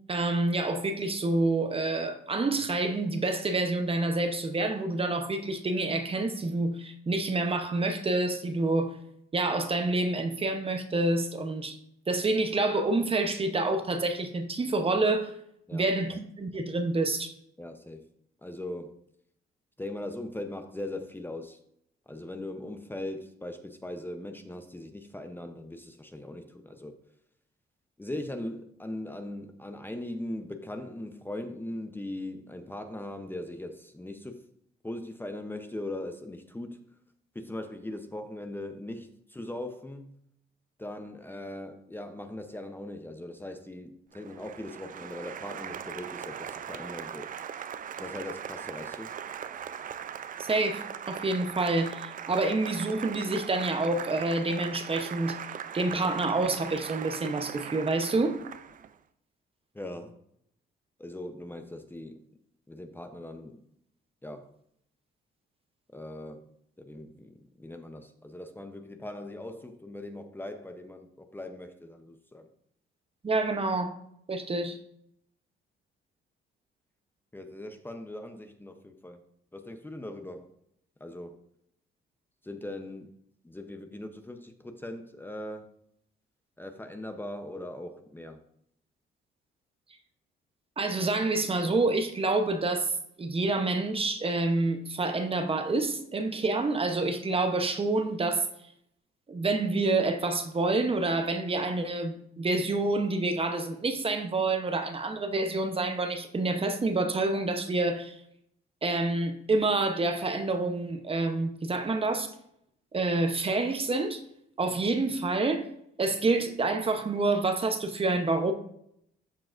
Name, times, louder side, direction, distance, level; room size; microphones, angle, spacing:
voice 1, 0.1-9.0 9.3-11.8 12.1-15.3 15.7-17.3 50.4-55.4 55.7-58.4 73.2-74.0 74.3-74.8 90.8-98.5 99.3-108.2 108.8-112.3 112.9-114.2 114.6-115.6 116.0-118.5, right 2 dB, 30° right, 0.8 m, -28 dB
voice 2, 17.6-18.1 18.4-18.9 19.8-21.6 22.1-27.0 28.0-34.5 34.8-36.9 37.3-40.1 40.8-47.3 48.0-49.1 59.7-60.2 61.0-62.3 62.7-63.6 64.2-64.5 65.9-66.5 66.8-72.5 77.3-79.2 79.5-80.5 81.0-81.4 82.4-83.1 83.4-85.7 86.6-88.4, left 1 dB, 10° left, 0.7 m, -40 dB
Applause, 44.1-58.9, right 8 dB, 45° right, 0.4 m, -40 dB
13.5 x 4.7 x 2.5 m
cardioid pair, 90°, 20 cm